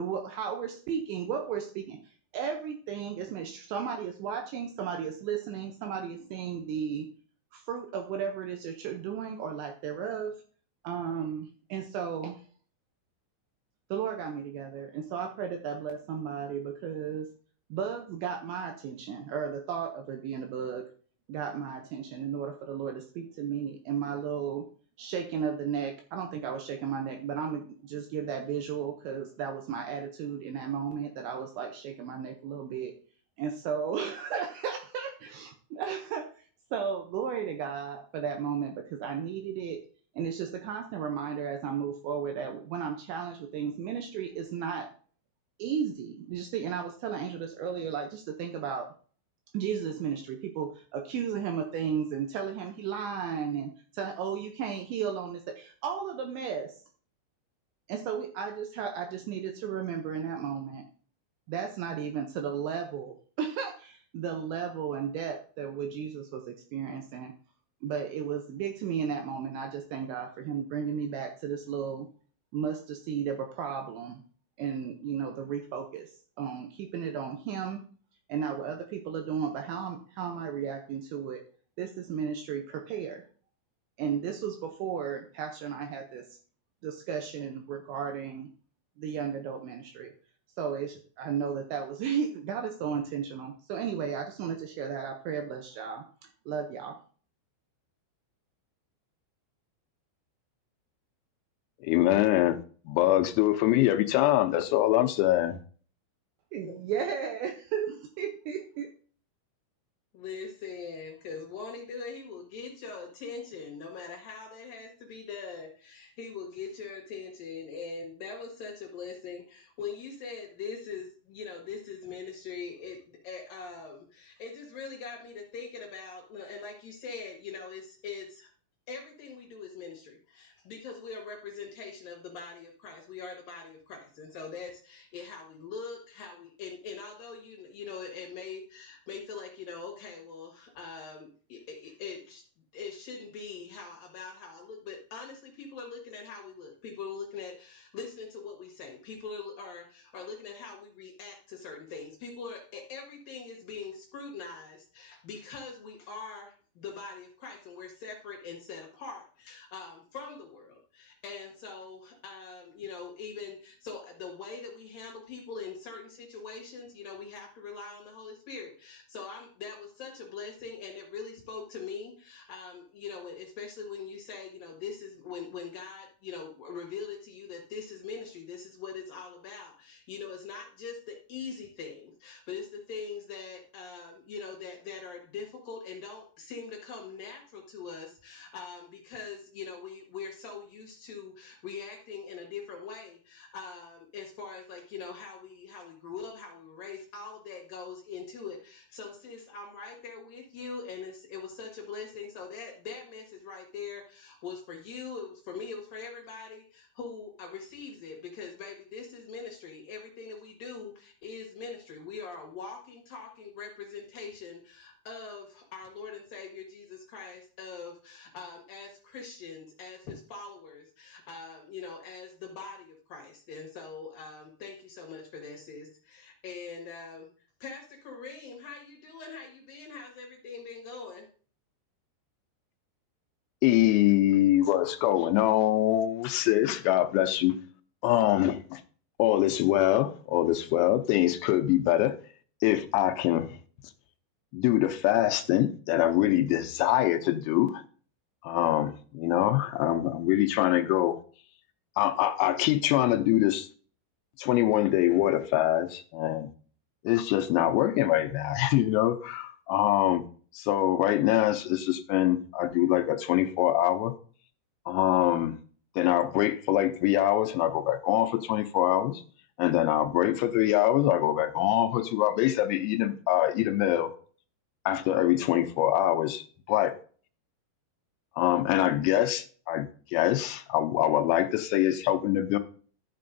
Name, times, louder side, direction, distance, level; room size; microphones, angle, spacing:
voice 1, 0.0-7.1 7.5-10.3 10.8-12.4 13.9-17.3 17.7-20.9 21.3-24.6 25.0-32.9 33.4-36.3 36.7-39.8 40.1-44.9 45.6-48.9 49.5-56.8 57.9-60.9 61.5-67.3 67.8-72.1 72.5-74.2 74.6-77.8 78.3-81.4 81.8-83.3 84.0-86.3 86.8-88.5 89.0-90.1 90.6-96.0 96.5-97.0 106.5-108.9, right 7 dB, 80° right, 2.7 m, -34 dB
voice 2, 101.8-102.6 102.9-105.6 233.6-237.6 238.0-238.8 239.2-242.1 242.6-243.5 244.5-247.8 248.4-251.2 252.0-253.7 254.4-256.5 257.0-260.2 260.5-264.1 264.9-265.5 266.0-269.2 269.6-274.1 274.9-277.0 278.4-282.6, left 14 dB, 85° left, 3.3 m, -24 dB
voice 3, 110.1-128.5 128.9-142.4 142.7-227.3 227.6-231.3, left 5 dB, 60° left, 2.5 m, -42 dB
13.0 x 7.6 x 2.6 m
omnidirectional pair, 6.0 m